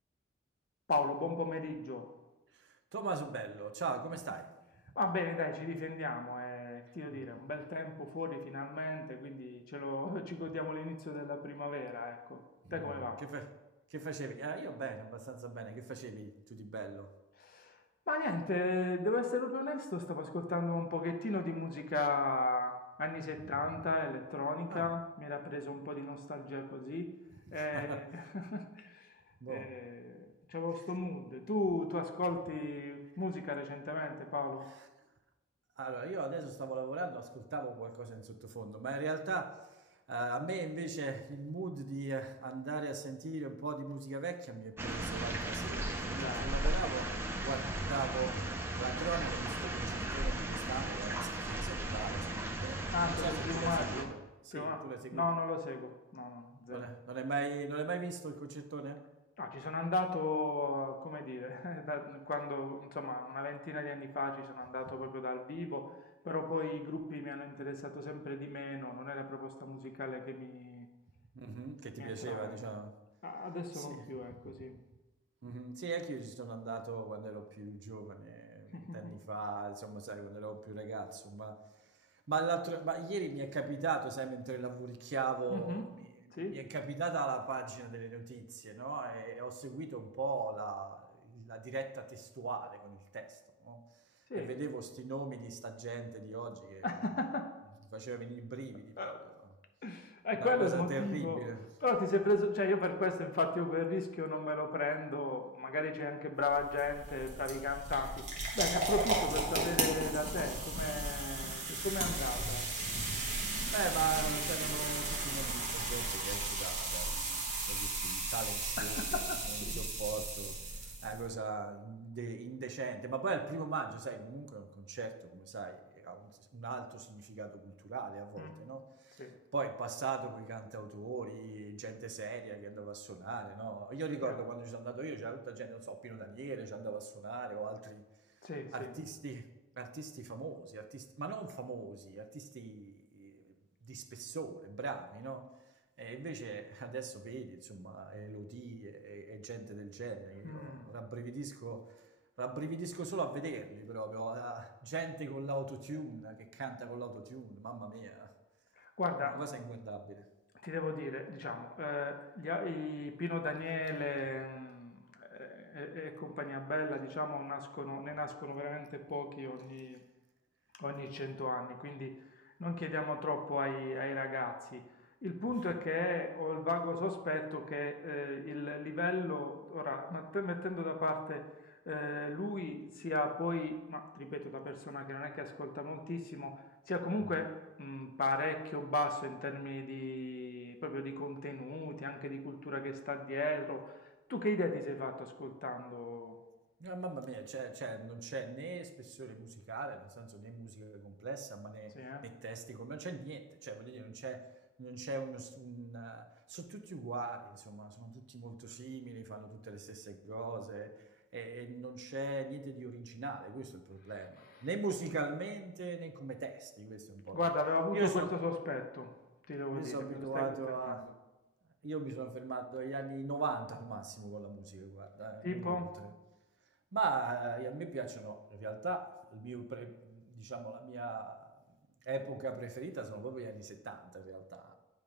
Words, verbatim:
Paolo, buon pomeriggio. Tommaso Bello, ciao, come stai? Va bene, dai, ci difendiamo, eh, che ti devo dire, un bel tempo fuori finalmente, quindi ce lo- ci godiamo l'inizio della primavera, ecco. Te come va? Che, fa- che facevi? Ah, io bene, abbastanza bene. Che facevi tu di bello? Ma niente, devo essere proprio onesto, stavo ascoltando un pochettino di musica anni settanta, Ah, elettronica, mi era preso un po' di nostalgia così. Eh, boh. eh, c'avevo sto mood. Tu, tu ascolti musica recentemente, Paolo? Allora, io adesso stavo lavorando, ascoltavo qualcosa in sottofondo, ma in realtà eh, a me invece il mood di eh, andare a sentire un po' di musica vecchia mi è preso l'altra sera, perché mentre lavoravo guardavo la cronaca di questo concertone di quest'anno, è una schifezza totale, secondo me. Ah, Non so quello se tu primo l'hai seguito. maggio? Primo Sì, tu l'hai ma- No, seguito. non lo seguo. No, no, Non zero. è- non hai mai, non hai mai visto il concertone? No, ci sono andato, come dire, da- quando, insomma, una ventina di anni fa ci sono andato proprio dal vivo, però poi i gruppi mi hanno interessato sempre di meno, non è la proposta musicale che mi, Mhm, che ti mi piaceva, attrae. diciamo. Ah, adesso non Sì. più, è così. Mhm. Sì, anche io ci sono andato quando ero più giovane, vent'anni fa, insomma, sai, quando ero più ragazzo, ma, ma l'altro- ma ieri mi è capitato, sai, mentre lavoricchiavo, Mhm. mi, mi è Sì? capitata la pagina delle notizie, no? E, ho seguito un po' la, la diretta testuale con il testo, no? E Sì. vedevo sti nomi di sta gente di oggi che mi faceva venire i brividi proprio, no? È Una quello il cosa motivo. terribile. Però ti sei preso, cioè io per questo infatti io quel rischio non me lo prendo, magari c'è anche brava gente, bravi cantanti. Beh, ne approfitto per sapere da te come come è andata. Eh, ma c'erano tutti i nomi di sta gente che esce da, da, da questi talent show che non sopporto, è una cosa inde- indecente. Ma poi al primo maggio, sai, comunque è un concerto, come sai, ha un, un alto significato culturale a volte, Mm, no? sì. Poi è passato con i cantautori, gente seria che andava a suonare, no? Io ricordo Chiaro. quando ci sono andato io, c'era tutta gente, non so, Pino Daniele ci andava a suonare o altri Sì, sì. artisti, artisti famosi, artisti, ma non famosi, artisti eh, di spessore, bravi, no? E invece adesso vedi, insomma, Elodie e, e gente del genere, che io Mm. rabbrividisco, rabbrividisco solo a vederli proprio, eh, gente con l'autotune, che canta con l'autotune, mamma mia, una Guarda, cosa inguardabile. ti devo dire, diciamo, eh, gli a- i Pino Daniele mm, e, e compagnia bella, diciamo, nascono, ne nascono veramente pochi ogni, ogni cento anni, quindi non chiediamo troppo ai, ai ragazzi. Il punto è che ho il vago sospetto che eh, il livello, ora, mette- mettendo da parte eh, lui, sia poi, ma ti ripeto, da persona che non è che ascolta moltissimo, sia Mhm. comunque mh, parecchio basso in termini di, proprio di contenuti, anche di cultura che sta dietro. Tu che idea ti sei fatto ascoltando? No, mamma mia, cioè, cioè, non c'è né spessore musicale, nel senso né musica complessa, ma né, Sì, eh? né testi come, non c'è niente, cioè voglio dire, non c'è, non c'è uno, un, sono tutti uguali, insomma, sono tutti molto simili, fanno tutte le stesse cose e, e non c'è niente di originale, questo è il problema, né musicalmente né come testi, questo è un po' il... Guarda, avevo Io avuto questo sono sospetto, ti devo io dire, sono me lo stai abituato confermando. a... Io mi sono fermato agli anni novanta al massimo con la musica, guarda, eh, non Tipo? oltre. Ma eh, a me piacciono, in realtà, il mio pre- diciamo, la mia epoca preferita sono proprio gli anni settanta, in realtà.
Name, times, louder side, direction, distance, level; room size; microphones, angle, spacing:
voice 1, 0.9-2.1 5.0-12.4 12.7-13.2 17.4-17.8 18.1-27.1 27.5-29.1 29.5-34.7 46.2-46.5 52.9-54.1 54.5-54.9 55.1-56.9 59.4-65.9 66.2-70.9 72.0-72.6 73.2-74.8 78.7-79.1 85.5-85.8 86.4-86.6 94.3-94.5 96.8-97.5 99.0-99.2 99.8-101.4 101.8-108.2 108.5-112.7 118.8-119.8 128.4-128.5 129.2-129.3 134.2-134.4 138.4-138.9 150.4-150.9 158.8-159.4 160.6-170.0 170.8-172.2 172.6-174.8 175.2-193.8 194.3-196.4 201.9-202.2 217.3-219.1 219.5-220.5 220.8-221.0 225.4-225.9, left 2 dB, 50° left, 0.6 m, -36 dB
voice 2, 2.6-4.5 7.1-7.2 12.6-13.5 13.9-17.1 24.7-24.9 27.5-28.1 29.4-29.7 35.8-39.7 40.1-48.4 48.7-52.8 53.1-55.3 56.7-59.0 71.3-72.9 73.7-74.1 74.4-74.6 75.4-81.6 82.3-93.8 94.4-96.9 97.9-99.4 100.4-101.6 113.4-129.2 129.5-138.0 138.7-139.5 139.7-143.5 143.8-145.5 146.0-151.9 152.4-158.3 159.2-160.2 187.2-187.3 196.8-202.0 202.2-204.5 204.8-211.0 211.3-217.5 217.9-218.3 219.7-221.1 221.8-226.1 226.9-231.5 232.0-234.8, right 4 dB, 75° right, 0.5 m, -40 dB
sound 1, 44.8-54.0, right 1 dB, 15° right, 0.4 m, -36 dB
sound 2, 106.4-121.3, right 2 dB, 40° right, 1.2 m, -36 dB
8.6 x 3.1 x 5.1 m
head